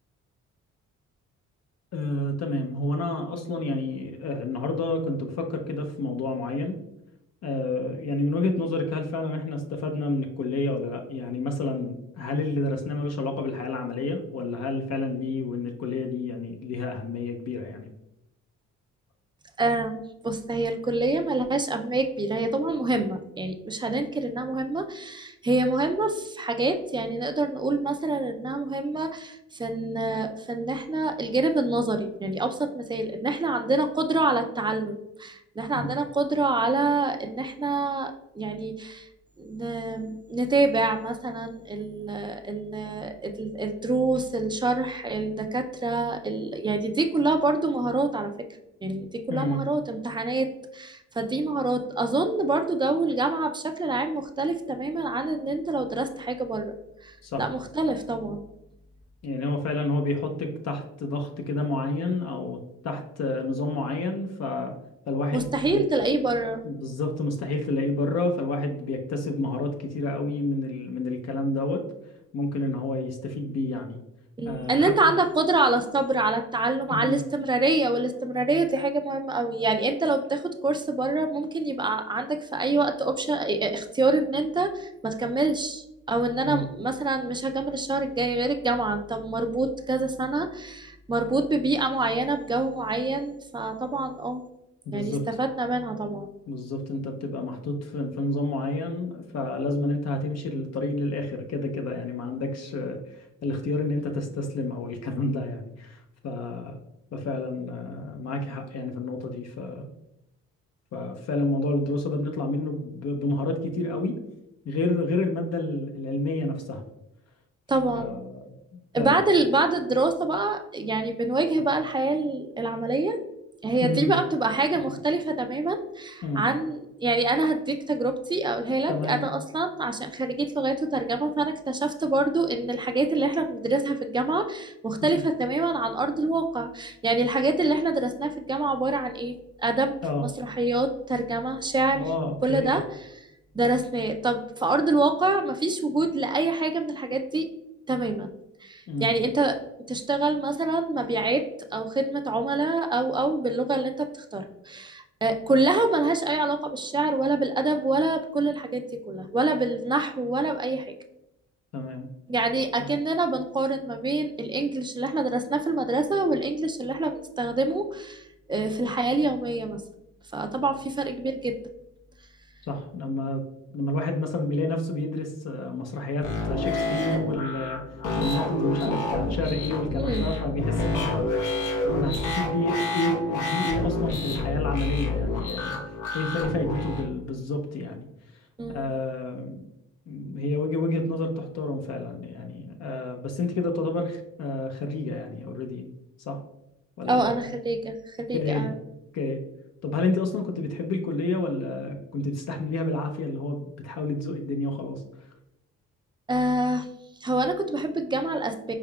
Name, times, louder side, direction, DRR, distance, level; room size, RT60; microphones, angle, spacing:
voice 1, 1.9-6.8 7.4-17.9 35.7-35.9 49.3-49.6 57.2-57.5 59.2-64.7 65.1-65.8 66.6-71.8 72.3-74.0 74.4-74.9 76.9-77.2 86.4-86.6 94.9-95.2 96.5-106.8 107.1-109.9 110.9-114.2 114.6-116.8 117.9-118.5 119.0-119.2 121.6-121.7 123.8-124.2 124.8-124.9 126.2-126.5 128.9-129.3 135.0-135.2 140.0-140.3 141.9-142.8 148.9-149.1 161.7-162.1 162.8-162.9 172.6-173.4 173.7-177.8 178.2-181.2 181.8-185.8 186.1-188.1 188.7-189.6 190.1-195.9 196.2-196.4 197.0-197.3 198.3-198.7 199.1-199.4 199.8-205.0, left 2 dB, 60° left, 3 dB, 0.6 m, -29 dB
voice 2, 19.6-39.1 39.4-48.3 48.8-56.7 57.0-58.4 65.3-66.6 74.4-94.4 94.9-96.3 117.7-118.2 118.9-123.2 123.6-139.3 139.6-139.9 140.2-142.0 142.4-142.8 143.1-143.2 143.5-147.5 147.9-148.3 148.6-149.6 149.9-151.4 151.7-160.9 162.3-169.8 170.3-171.6 179.9-180.3 188.6-188.8 197.1-198.7 206.3-206.9 207.2-208.7, right 2 dB, 15° right, 6 dB, 0.4 m, -26 dB
sound 1, 176.2-187.0, left 3 dB, 80° left, 1.0 m, -28 dB
4.6 x 3.5 x 2.3 m, 0.84 s
cardioid pair, 90°, 30 cm